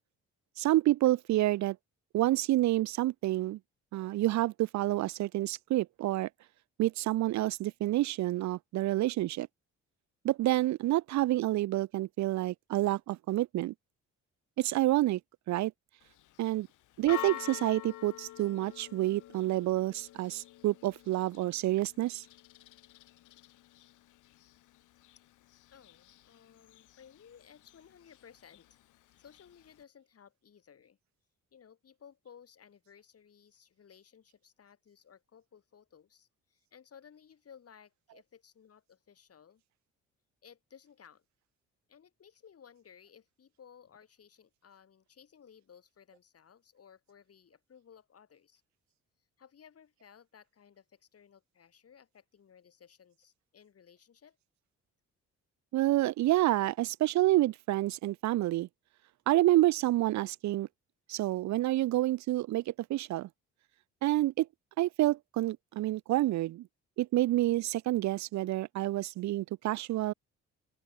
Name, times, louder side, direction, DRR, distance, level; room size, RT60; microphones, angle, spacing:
voice 1, 0.6-1.8 2.1-3.6 3.9-6.3 6.8-9.5 10.2-13.7 14.6-15.2 15.5-15.7 16.4-16.7 17.0-22.2 55.7-58.7 59.3-60.7 61.1-63.3 64.0-64.5 64.8-66.7 67.0-70.1, right 16 dB, 70° right, 0.5 m, -28 dB
Church bell, 16.0-29.8, left 15 dB, 85° left, 3.0 m, -49 dB
voice 2, 25.4-31.0 31.5-39.6 40.4-41.2 41.9-48.6 49.4-54.4, left 7 dB, 50° left, 6.3 m, -58 dB
open air
cardioid pair, 90°, 30 cm